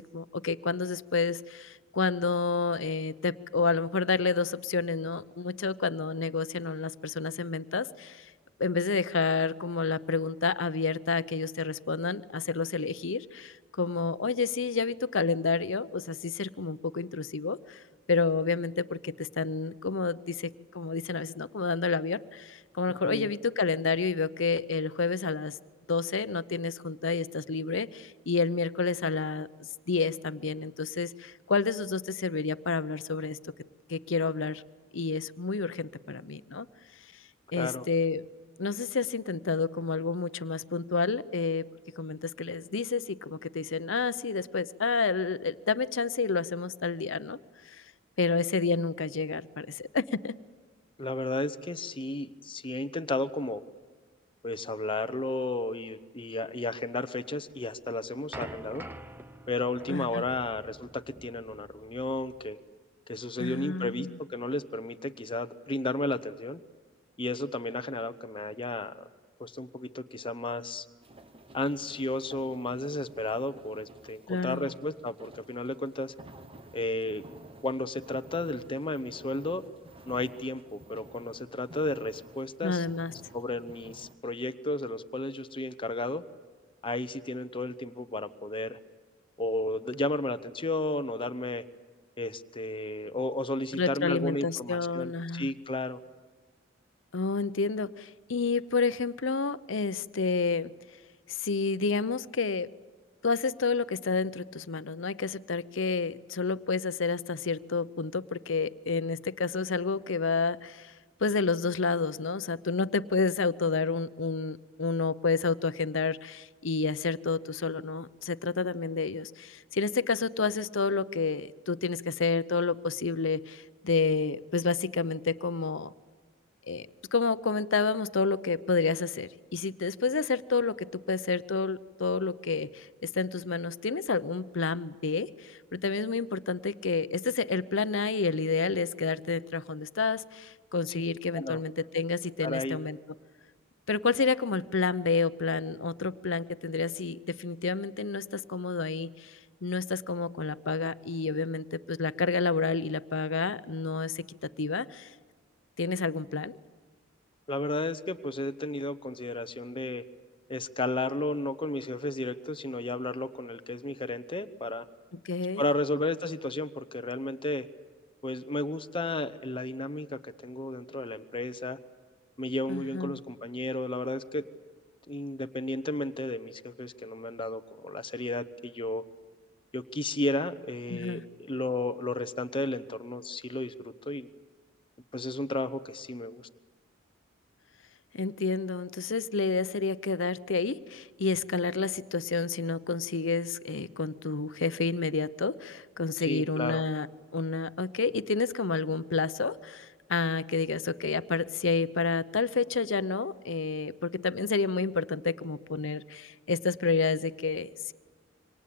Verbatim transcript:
como, okey, ¿cuándo es después? ¿Cuándo, eh, te o a lo mejor darle dos opciones, ¿no? Mucho cuando negocian, ¿no?, las personas en ventas, en vez de dejar como la pregunta abierta a que ellos te respondan, hacerlos elegir, como: "Oye, sí, ya vi tu calendario", o sea, sí ser como un poco intrusivo, pero obviamente porque te están, como dice como dicen a veces, ¿no?, como dando el avión, como a lo mejor: "Oye, Ujú. vi tu calendario y veo que el jueves a las doce no tienes junta y estás libre, y el miércoles a las diez también. Entonces, ¿cuál de esos dos te serviría para hablar sobre esto que que quiero hablar y es muy urgente para mí?", ¿no? Claro. Este, no sé si has intentado como algo mucho más puntual, eh, porque comentas que les dices y como que te dicen: "Ah, sí, después. Ah, el el dame chance y lo hacemos tal día", ¿no? Pero ese día nunca llega, al parecer. La verdad es que sí, sí he intentado como, pues, hablarlo y y a y agendar fechas, y hasta las hemos agendado, pero a última Ajá. hora resulta que tienen una reunión, que que sucedió un imprevisto Ah. que no les permite quizá brindarme la atención, y eso también ha generado que me haya puesto un poquito quizá más ansioso, más desesperado por, este, encontrar Claro. respuesta, porque a final de cuentas, eh, cuando se trata del tema de mi sueldo, no hay tiempo, pero cuando se trata de respuestas Además. sobre mis proyectos de los cuales yo estoy encargado, ahí sí tienen todo el tiempo para poder o llamarme la atención o darme, este, o o solicitarme alguna información. Retroalimentación, ajá. Sí, claro. Oh, entiendo. Y, por ejemplo, este, si digamos que tú haces todo lo que está dentro de tus manos, ¿no? Hay que aceptar que solo puedes hacer hasta cierto punto, porque en este caso es algo que va, pues, de los dos lados, ¿no? O sea, tú no te puedes autodar un un un no puedes autoagendar y hacer todo tú solo, ¿no? Se trata también de ellos. Si en este caso tú haces todo lo que tú tienes que hacer, todo lo posible de, pues, básicamente como, eh, pues, como comentábamos, todo lo que podrías hacer. Y si después de hacer todo lo que tú puedes hacer, todo todo lo que está en tus manos, ¿tienes algún plan B? Porque también es muy importante que este es el plan A y el ideal es quedarte en el trabajo donde estás, conseguir que Claro, eventualmente tengas y estar tener este ahí. aumento. Pero, ¿cuál sería como el plan B o plan otro plan que tendrías si definitivamente no estás cómodo ahí, no estás cómodo con la paga y obviamente, pues, la carga laboral y la paga no es equitativa? ¿Tienes algún plan? La verdad es que, pues, he tenido consideración de escalarlo, no con mis jefes directos, sino ya hablarlo con el que es mi gerente para, pues, para Okey. resolver esta situación, porque realmente, pues, me gusta la dinámica que tengo dentro de la empresa, me llevo muy bien con Ajá. los compañeros. La verdad es que, independientemente de mis jefes que no me han dado como la seriedad que yo yo quisiera, Ajá. eh, lo lo restante del entorno sí lo disfruto y, pues, es un trabajo que sí me gusta. Entiendo. Entonces, la idea sería quedarte ahí y escalar la situación si no consigues, eh, con tu jefe inmediato, Sí, conseguir claro. una una okey, ¿y tienes como algún plazo? Ah, que digas: "Okey, a par si hay para tal fecha ya no", eh, porque también sería muy importante como poner estas prioridades de que s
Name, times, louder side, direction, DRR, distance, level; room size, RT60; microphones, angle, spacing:
voice 1, 0.0-8.3 8.6-17.8 18.1-25.6 25.9-29.5 29.9-33.4 33.9-34.6 34.9-36.7 37.5-38.2 38.6-41.7 42.0-47.4 47.7-47.8 48.2-50.3 59.9-60.3 63.4-64.2 74.3-74.7 82.6-83.1 93.7-95.5 97.1-100.7 101.3-102.7 103.2-110.9 111.2-125.9 126.7-143.0 143.9-154.2 154.6-155.1 155.8-156.6 165.2-165.7 172.7-173.2 180.9-181.2 188.1-197.1 197.3-207.9, left 4 dB, 75° left, 15 dB, 0.8 m, -29 dB
voice 2, 51.0-53.6 54.4-58.8 59.5-62.6 63.1-66.6 67.2-69.1 69.4-70.9 71.5-76.1 76.7-77.2 77.6-79.6 80.1-82.9 83.3-86.2 86.8-88.8 89.4-91.6 92.2-96.0 141.3-141.6 142.4-142.8 157.5-160.0 160.5-164.8 165.6-167.7 168.2-171.8 172.4-174.5 175.1-179.0 179.7-184.3 185.1-186.5 196.3-196.8, left 2 dB, 25° left, 12 dB, 0.9 m, -33 dB
sound 1, 57.6-62.5, right 1 dB, 10° right, 0.8 m, -46 dB
sound 2, 71.0-84.2, right 1 dB, 30° right, 1.2 m, -52 dB
26.5 x 25.0 x 8.6 m, 1.4 s
head